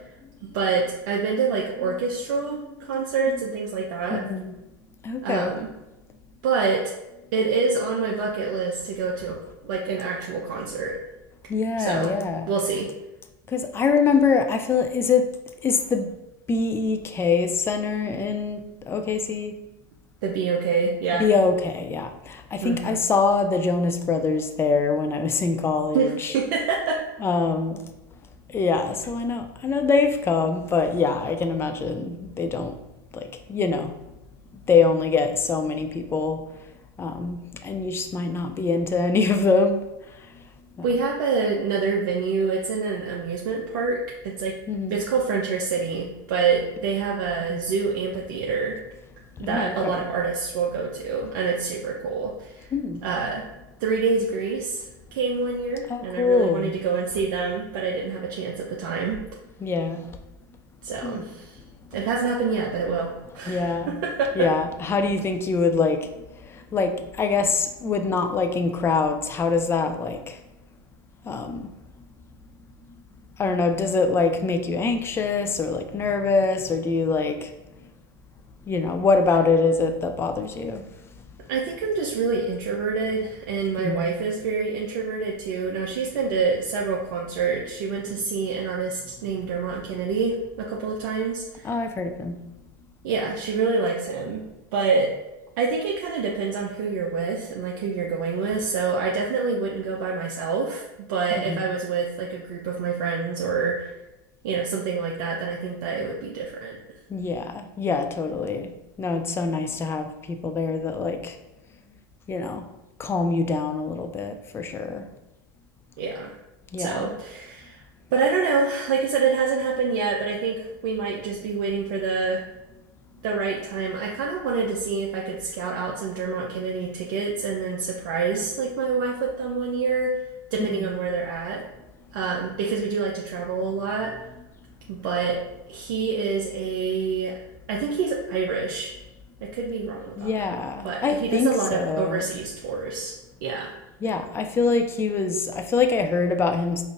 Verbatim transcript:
But I've been to like orchestral concerts and things like that. Mm-hmm. Okay. Um, but it is on my bucket list to go to like an actual concert. Yeah. So yeah. We'll see. Because I remember, I feel is it is the B E K Center in O K C? The B O K, yeah. B O K, yeah. I think mm-hmm. I saw the Jonas Brothers there when I was in college. um, yeah, so I know I know they've come, but yeah, I can imagine they don't, like, you know, they only get so many people, um, and you just might not be into any of them. We have a, another venue. It's in an amusement park. It's like mm-hmm. it's called Frontier City, but they have a zoo amphitheater that okay. a lot of artists will go to, and it's super cool. Hmm. Uh, Three Days Grace came one year, oh, and cool. I really wanted to go and see them, but I didn't have a chance at the time. Yeah. So, it hasn't happened yet, but it will. Yeah, yeah. How do you think you would, like, like, I guess with not liking crowds, how does that, like, um, I don't know, does it, like, make you anxious or, like, nervous, or do you, like, you know, what about it is it that bothers you? I think I'm just really introverted, and my mm-hmm. wife is very introverted too. Now, she's been to several concerts. She went to see an artist named Dermot Kennedy a couple of times. Oh, I've heard of him. Yeah, she really likes him. But I think it kind of depends on who you're with and, like, who you're going with. So I definitely wouldn't go by myself. But mm-hmm. if I was with, like, a group of my friends or, you know, something like that, then I think that it would be different. Yeah, yeah, totally. No, it's so nice to have people there that, like, you know, calm you down a little bit, for sure. Yeah. Yeah. So, but I don't know. Like I said, it hasn't happened yet, but I think we might just be waiting for the the right time. I kind of wanted to see if I could scout out some Dermot Kennedy tickets and then surprise, like, my wife with them one year, depending on where they're at, um, because we do like to travel a lot. But he is a... I think he's Irish. I could be wrong about yeah, that. But I he does a lot so. of overseas tours. Yeah. Yeah, I feel like he was... I feel like I heard about him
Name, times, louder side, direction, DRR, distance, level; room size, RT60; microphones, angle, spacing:
voice 1, 0.4-2.6 2.9-4.2 5.2-5.7 6.4-6.9 7.3-9.4 9.6-11.0 11.8-12.1 12.5-12.9 20.2-21.3 22.6-23.0 25.9-27.1 40.8-44.6 44.9-48.8 49.4-52.7 53.0-53.5 53.8-54.9 55.1-59.2 60.8-61.6 61.9-64.5 81.5-91.7 93.0-94.4 94.7-95.1 95.6-103.9 104.4-106.8 116.0-116.4 116.8-117.8 118.1-122.4 123.2-130.2 130.5-131.6 132.1-134.1 134.9-135.4 135.7-137.4 137.7-138.9 139.4-140.3 140.8-143.1 143.4-143.7, right 5 dB, 65° right, -1 dB, 0.6 m, -26 dB
voice 2, 4.1-4.5 5.0-5.5 11.5-12.5 13.5-15.3 15.6-16.1 16.5-19.5 21.2-26.3 27.2-27.8 28.5-32.7 33.1-33.9 34.7-36.4 37.0-37.4 37.6-39.8 44.7-45.0 47.5-47.6 49.4-50.0 52.7-53.0 55.9-56.7 59.6-60.0 60.9-61.3 63.5-63.9 64.4-66.0 66.7-70.4 71.3-71.7 73.4-77.5 78.7-80.8 83.8-84.1 91.6-92.4 101.5-101.6 107.1-108.7 109.0-111.3 112.3-112.6 113.0-115.0 116.7-117.1 130.7-130.9 140.2-142.2 144.0-146.8, left 4 dB, 20° left, 7 dB, 0.4 m, -24 dB
5.1 x 2.5 x 2.4 m, 0.98 s
hypercardioid pair, 100°, 12 cm